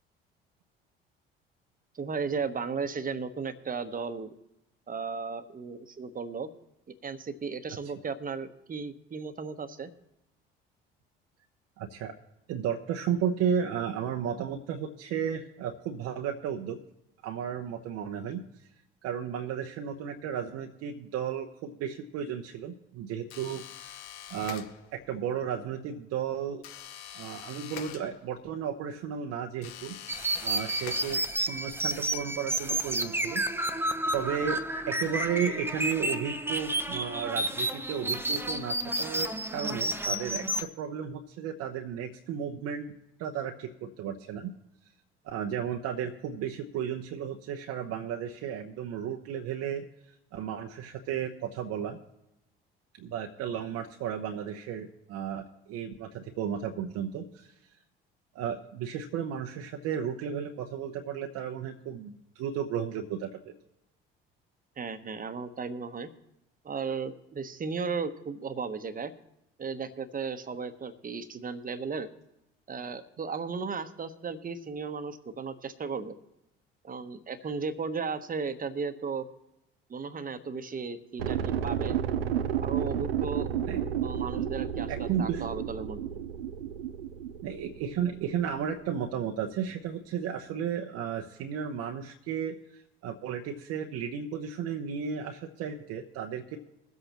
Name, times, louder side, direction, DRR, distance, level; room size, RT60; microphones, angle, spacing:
voice 1, 1.9-4.4 4.9-6.5 6.9-9.9 64.8-66.1 66.6-69.1 69.6-72.1 72.7-76.1 76.8-79.3 79.9-81.9 82.6-83.5 84.0-86.2, right 5 dB, 30° right, 9 dB, 1.1 m, -35 dB
voice 2, 11.8-12.1 12.5-16.8 17.2-18.4 19.0-24.0 24.3-24.7 24.9-26.6 27.1-30.0 30.4-33.4 33.7-42.9 43.2-44.5 45.2-49.8 50.3-52.0 53.0-57.5 58.3-63.5 83.7-83.8 84.9-85.4 87.4-96.6, right 8 dB, 55° right, 4 dB, 0.8 m, -34 dB
sound 1, 23.3-25.1 26.6-28.5 29.6-31.7, left 10 dB, 60° left, 1.0 m, -44 dB
sound 2, 30.1-40.6, right 1 dB, 10° right, 0.8 m, -31 dB
sound 3, 81.2-89.0 89.3-89.4, right 9 dB, 85° right, 0.5 m, -32 dB
21.5 x 8.1 x 3.0 m, 0.88 s
hypercardioid pair, 55°, 29 cm